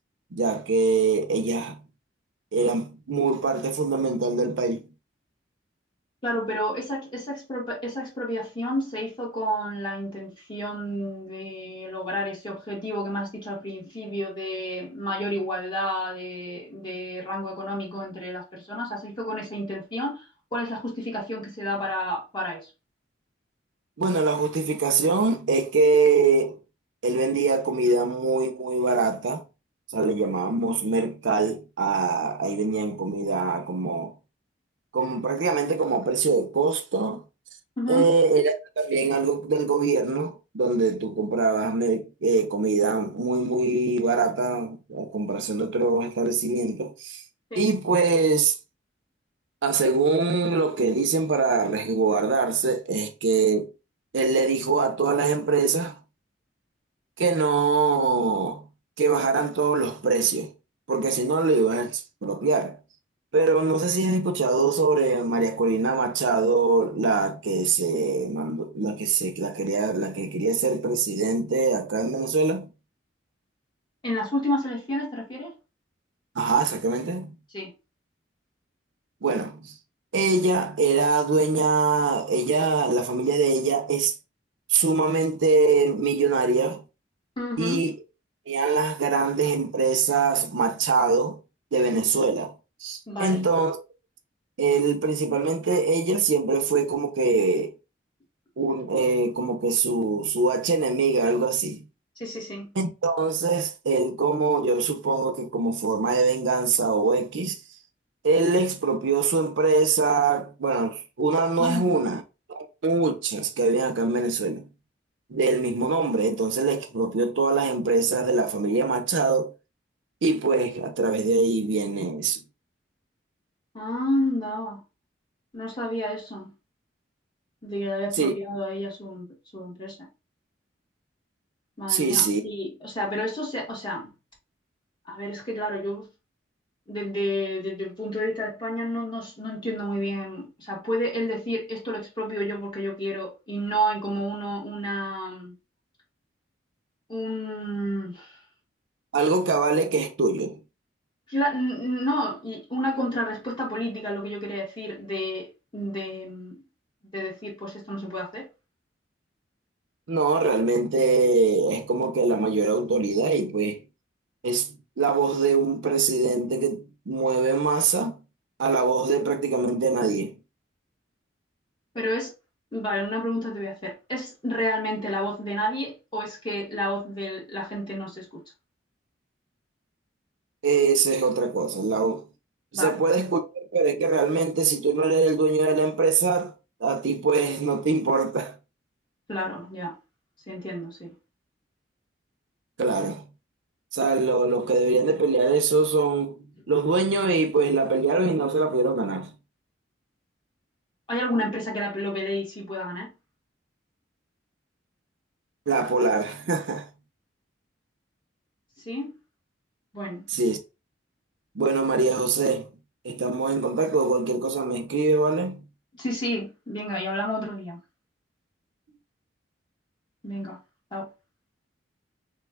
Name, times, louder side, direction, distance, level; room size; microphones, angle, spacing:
voice 1, 0.3-1.8 2.5-4.8 24.0-26.6 27.0-29.4 29.9-34.1 34.9-37.2 37.9-47.2 47.6-48.5 49.6-53.7 54.1-56.0 57.2-58.6 59.0-60.5 60.9-62.8 63.3-72.7 76.4-77.4 79.2-79.7 80.1-84.1 84.7-86.8 87.6-87.9 88.5-91.4 91.7-92.5 92.8-93.8 94.6-97.7 98.6-101.8 102.8-107.6 108.2-112.2 112.5-114.7 115.3-119.5 120.2-122.4 128.2-128.3 131.9-132.4 149.1-150.6 160.1-163.8 164.4-164.7 165.0-168.2 168.6-170.4 180.6-182.2 182.7-186.5 186.8-188.5 192.8-193.2 193.9-199.3 205.7-206.9 210.3-210.6 211.6-212.7 213.0-215.6, right 4 dB, 85° right, 0.5 m, -23 dB
voice 2, 6.2-20.3 20.5-22.6 37.8-38.1 47.5-47.7 74.0-75.5 77.5-77.7 87.4-87.8 93.1-93.4 102.2-102.7 111.6-112.0 123.7-124.8 125.5-126.5 127.6-130.1 131.8-134.1 135.0-136.1 136.9-145.5 147.1-148.4 151.3-156.6 157.1-158.5 171.9-172.3 172.7-178.4 182.7-182.9 189.3-189.9 190.5-191.1 201.1-203.1 208.8-209.1 209.9-210.3 215.9-217.8 220.2-220.6 220.9-221.1, equal, 25° left, 1.4 m, -30 dB
3.0 x 2.3 x 3.3 m
head